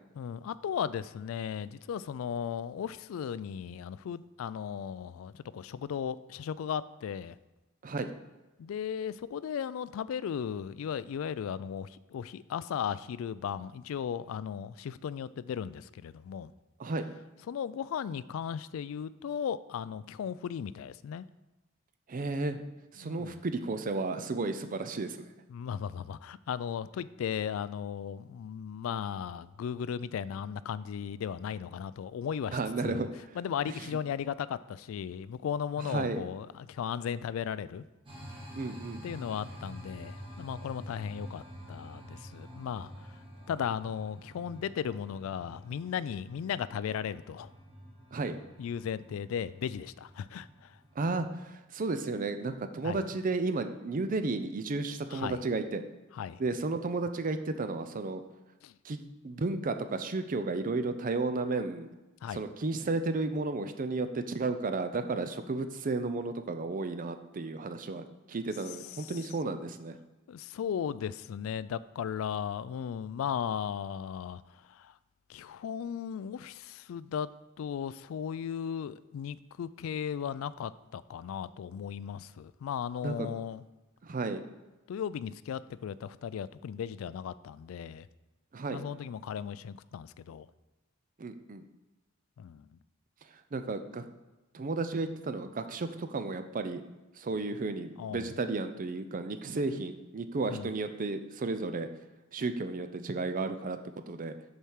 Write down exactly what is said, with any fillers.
うん、あとはですね、実はその、オフィスに、あの、ふう、あの、ちょっとこう、食堂、社食があって、はい。で、そこで、あの、食べる、いわ、いわゆる、あの、おひ、おひ朝、昼、晩、一応、あの、シフトによって出るんですけれども、はい。そのご飯に関して言うと、あの、基本フリーみたいですね。へえ、その福利厚生はすごい素晴らしいですね。まあまあまあまあ。あの、といって、あの、まあ、Google みたいなあんな感じではないのかなと思いはしあ、つつ、なるほど。まあでもあり、非常にありがたかったし、向こうのものをはい。うんこう、基本安全に食べられるうっていうのん。はあったんで、まあこれも大変良かったです。まあ、ただ、あの、基本出てるものがみんなに、みんなが食べられるとはい。いう前提で、ベジでした。ああ、そうですよね。なんか友はい。達で今、ニューデリーに移住した友はい。達がいて、はい。で、その友達が言ってたのは、その、き文化とか宗教がいろいろ多様な面、はい。その禁止されてるものも人によって違うから、だから植物性のものとかが多いなっていう話は聞いてたので、本当にそうなんですね。そうですね。だから、うん、まあ、基本オフィスだとそういう肉系はなかったかなと思います。まあ、あなんか、の、はい、土曜日に付き合ってくれた二人は特にベジではなかったんで、まあ、そのはい。時もカレーも一緒に食ったんですけど、うんうん。うん、なんかが友達が言ってたのは学食とかもやっぱりそういうふうにベジタリアンというか肉製品肉は人によっうん、てそれぞれ宗教によって違いがあるからってことで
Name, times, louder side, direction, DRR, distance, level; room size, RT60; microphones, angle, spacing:
voice 1, 0.2-7.3 8.6-16.5 17.5-21.3 23.0-23.4 25.5-32.6 32.8-33.1 33.4-37.8 39.0-41.4 41.7-42.9 43.5-47.5 48.6-50.5 52.8-53.0 55.1-55.4 56.1-56.4 58.6-58.7 62.2-62.4 69.0-69.1 70.3-74.4 74.8-74.9 75.3-77.3 77.6-83.6 84.9-88.1 88.7-90.5 92.4-92.7 98.0-98.3 100.4-100.7, left 8 dB, 75° left, 18 dB, 0.3 m, -36 dB
voice 2, 16.8-17.1 22.1-22.6 22.9-25.2 32.5-33.4 33.7-33.9 35.8-36.2 38.5-39.0 48.1-48.4 51.0-55.8 56.4-58.2 58.8-61.9 62.3-70.0 83.0-83.3 84.0-84.4 88.5-88.8 91.2-91.6 93.5-94.1 94.5-96.8 97.2-101.9 102.3-103.8 104.1-104.3, right 3 dB, 40° right, 9 dB, 0.5 m, -33 dB
sound 1, 38.1-51.3, equal, 25° right, 1.6 m, -48 dB
6.7 x 4.4 x 6.3 m, 1.1 s
head